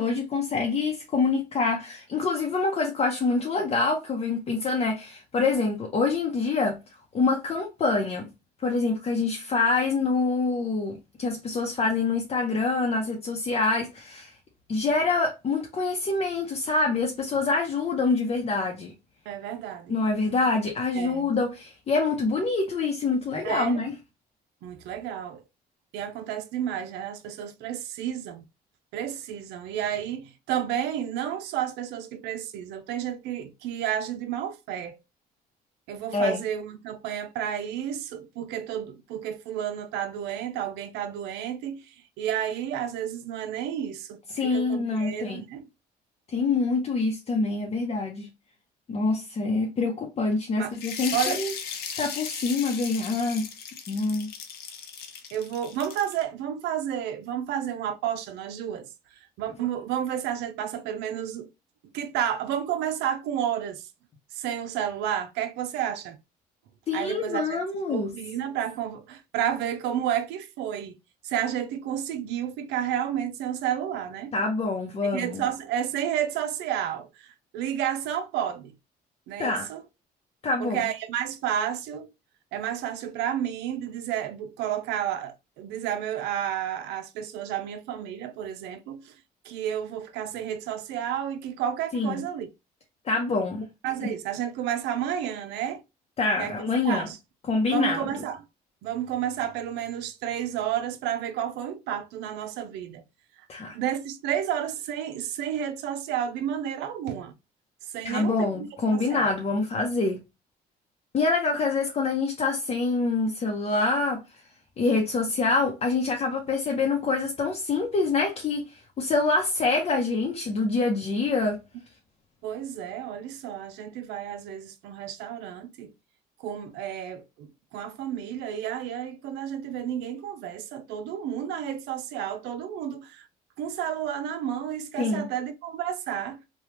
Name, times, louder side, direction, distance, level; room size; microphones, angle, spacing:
voice 1, 0.0-6.8 7.1-8.3 8.6-14.3 14.7-18.9 19.9-23.9 36.1-36.4 44.3-45.4 46.3-48.3 48.9-51.5 52.0-53.5 53.9-54.3 66.9-68.1 74.3-75.4 79.4-79.7 80.4-80.8 91.9-92.2 93.0-93.7 94.0-94.1 96.2-97.1 97.5-98.0 103.5-103.8 108.0-110.2 111.1-114.2 114.8-121.6 135.0-135.3, left 3 dB, 40° left, 0.7 m, -26 dB
voice 2, 19.3-20.0 21.0-21.3 23.4-23.8 24.6-25.4 25.9-28.4 28.9-35.0 35.9-45.7 50.6-50.7 51.1-51.4 55.3-58.9 59.4-61.5 61.9-63.9 64.3-66.2 66.9-67.6 67.9-70.9 71.2-74.3 75.0-78.7 79.3-79.8 80.6-82.1 82.5-89.1 89.4-92.5 93.8-95.8 96.4-97.2 97.7-98.4 98.8-103.0 103.7-107.3 107.8-109.3 122.4-125.9 126.4-133.3 133.6-136.4, right 10 dB, 90° right, 0.5 m, -31 dB
sound 1, 50.7-56.2, left 7 dB, 70° left, 0.7 m, -36 dB
3.3 x 2.2 x 2.9 m
cardioid pair, 110°, 17 cm